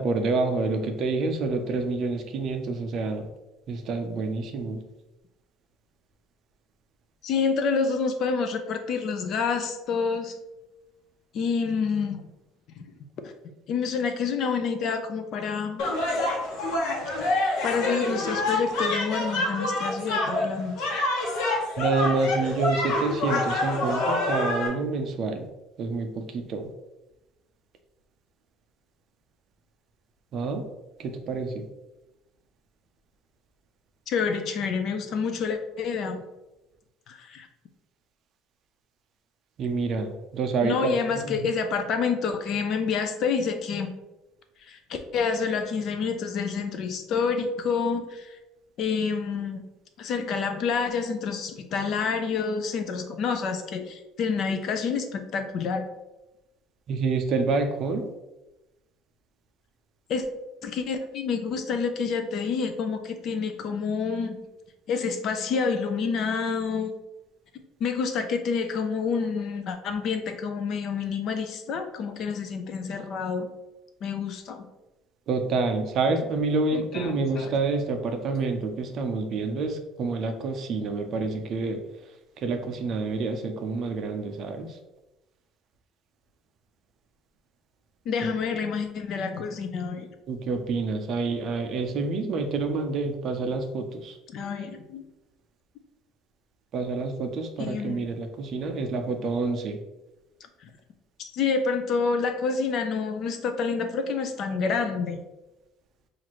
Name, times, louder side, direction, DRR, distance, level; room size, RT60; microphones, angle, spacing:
voice 1, 0.0-3.3 3.7-4.8 21.8-25.5 25.8-26.7 30.3-30.6 31.0-31.7 39.6-40.9 41.2-41.4 56.9-58.1 75.3-81.8 82.4-84.7 90.3-94.1 96.7-99.8, right 3 dB, 40° right, 6 dB, 0.5 m, -28 dB
voice 2, 7.2-10.4 11.3-12.2 13.7-15.8 17.6-20.8 34.1-36.2 37.1-37.5 40.6-43.9 44.7-48.3 48.8-49.6 50.0-55.8 60.1-60.3 60.6-64.4 64.9-66.9 67.8-73.5 74.0-74.6 76.7-77.5 88.1-90.1 94.3-95.0 97.6-98.1 101.2-105.2, left 5 dB, 40° left, 7 dB, 0.4 m, -28 dB
sound 1, 15.8-24.7, left 2 dB, 60° left, 1.0 m, -27 dB
5.8 x 2.5 x 3.0 m, 0.99 s
cardioid pair, 175°, 0 cm